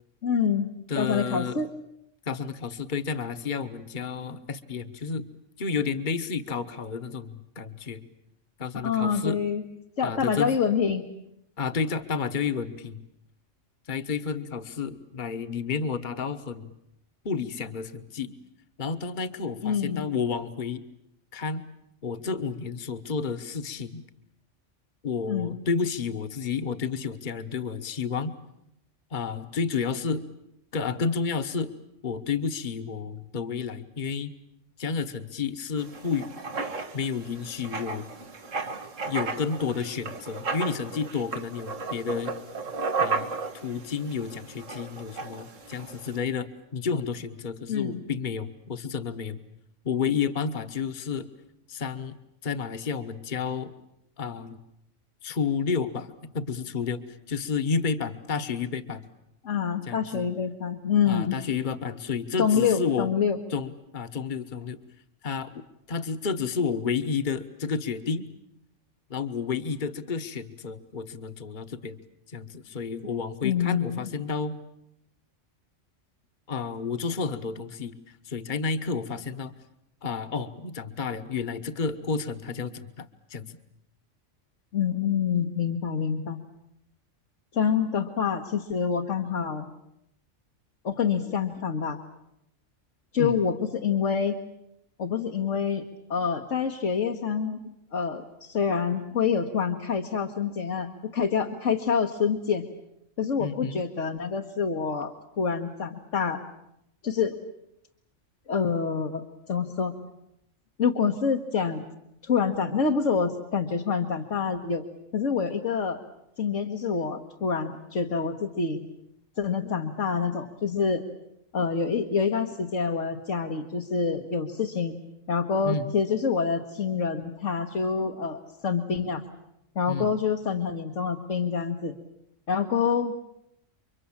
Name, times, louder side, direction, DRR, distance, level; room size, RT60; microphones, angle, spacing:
voice 1, 0.2-0.7 1.0-1.7 8.8-9.6 10.0-11.0 19.6-20.1 25.3-25.6 47.7-48.0 59.4-61.4 62.4-63.4 73.4-74.0 84.7-86.4 87.5-89.7 90.8-92.0 93.1-94.4 95.0-95.8 96.1-97.6 97.9-102.6 103.2-106.4 107.0-107.3 108.5-109.2 109.5-109.9 110.8-111.8 112.2-114.8 115.1-116.0 116.4-118.8 119.4-121.0 121.5-125.0 125.3-129.2 129.8-131.9 132.5-133.1, left 6 dB, 75° left, 3 dB, 1.8 m, -26 dB
voice 2, 0.9-1.6 2.3-5.2 5.6-8.0 8.6-9.4 10.0-10.5 11.6-13.0 13.9-16.7 17.2-18.3 18.8-20.8 21.3-21.7 22.0-24.0 25.0-28.3 29.1-30.2 30.7-31.7 32.0-34.3 34.8-36.3 36.9-38.1 39.1-42.4 43.0-49.4 49.8-51.3 51.7-52.1 52.4-53.7 54.2-54.6 55.2-56.1 56.3-57.0 57.3-59.0 59.9-60.3 61.1-63.1 63.5-64.8 65.2-65.6 65.9-68.3 69.1-72.0 72.3-74.6 76.5-77.9 78.2-79.5 80.0-83.6 93.2-93.4 103.4-103.8 125.6-125.9 129.9-130.2, left 5 dB, 40° left, 9 dB, 1.3 m, -31 dB
Writing, 35.8-46.2, right 4 dB, 85° right, 2.1 m, -34 dB
30.0 x 24.0 x 7.4 m, 0.79 s
omnidirectional pair, 1.3 m